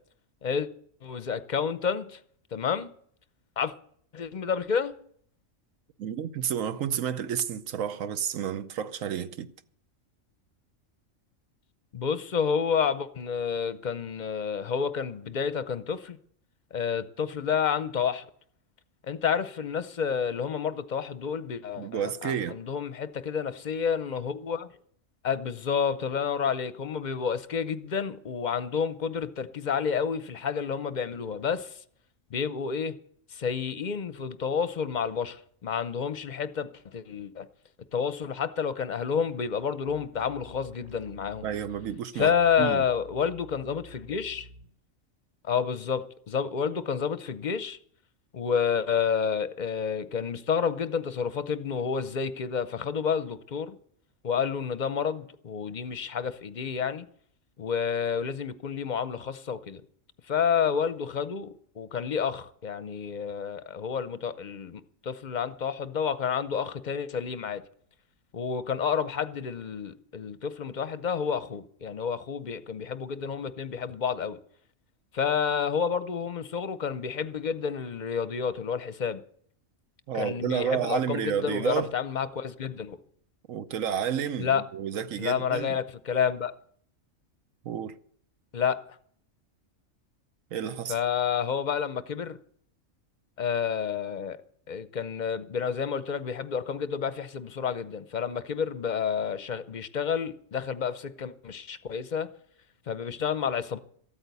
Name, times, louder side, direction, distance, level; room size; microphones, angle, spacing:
voice 1, 1.0-2.2 2.5-2.9 3.6-3.7 4.1-4.9 11.9-16.2 16.7-18.3 19.1-24.7 25.2-31.7 32.3-33.0 33.3-37.5 37.9-41.5 42.1-44.5 45.5-47.8 48.3-53.8 54.2-57.1 57.6-59.8 60.3-67.6 68.3-74.4 75.1-79.2 80.1-83.0 84.4-84.6 85.2-86.5 88.5-88.8 90.9-92.4 93.4-94.4 94.7-102.3 102.9-103.8, left 7 dB, 45° left, 0.7 m, -29 dB
voice 2, 6.0-9.5 21.8-22.6 41.4-42.8 80.1-81.9 83.5-85.8 87.6-88.0 90.5-91.0, right 8 dB, 80° right, 1.1 m, -31 dB
sound 1, 39.8-44.7, right 1 dB, 55° right, 4.0 m, -50 dB
14.0 x 8.7 x 8.2 m
omnidirectional pair, 1.4 m